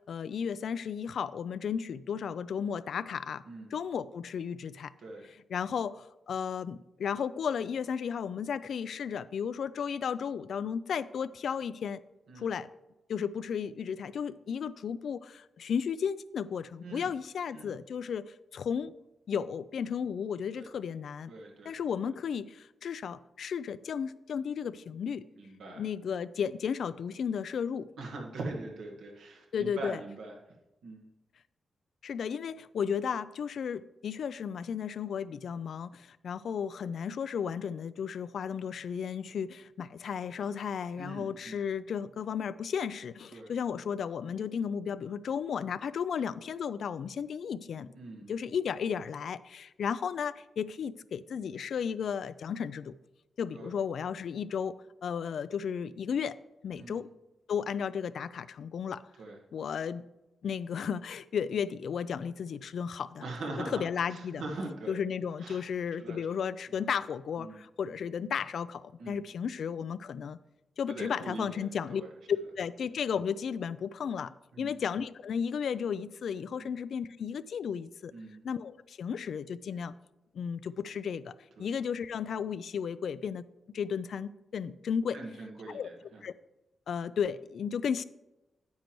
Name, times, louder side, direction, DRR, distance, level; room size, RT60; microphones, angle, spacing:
voice 1, 0.0-3.4 3.7-4.9 5.5-12.0 12.4-12.7 13.1-18.9 19.3-21.3 21.6-25.2 25.7-27.9 29.5-30.0 32.0-47.9 48.3-52.9 53.4-54.8 55.0-56.4 56.6-57.1 57.5-59.0 59.5-60.0 60.4-63.2 63.7-64.4 64.9-70.4 70.8-72.0 72.3-78.1 78.4-79.9 80.3-81.3 81.6-85.2 85.7-85.9 86.2-86.3 86.9-88.0, left 7 dB, 70° left, 16 dB, 0.3 m, -34 dB
voice 2, 3.4-3.8 5.0-5.3 12.3-12.5 16.8-17.1 17.5-17.7 20.5-20.7 21.3-21.7 25.4-25.8 28.0-30.3 30.8-31.0 41.0-41.5 43.3-43.5 47.9-48.3 53.5-53.7 56.8-57.0 59.2-59.4 63.2-64.9 65.4-65.7 66.0-66.2 67.4-67.9 69.0-69.1 70.9-71.6 71.9-72.1 74.5-74.8 76.6-76.7 78.1-78.4 81.6-81.7 85.1-86.2, right 2 dB, 90° right, 0 dB, 1.6 m, -42 dB
9.4 x 8.9 x 3.0 m, 1.0 s
wide cardioid pair, 125°, 0 cm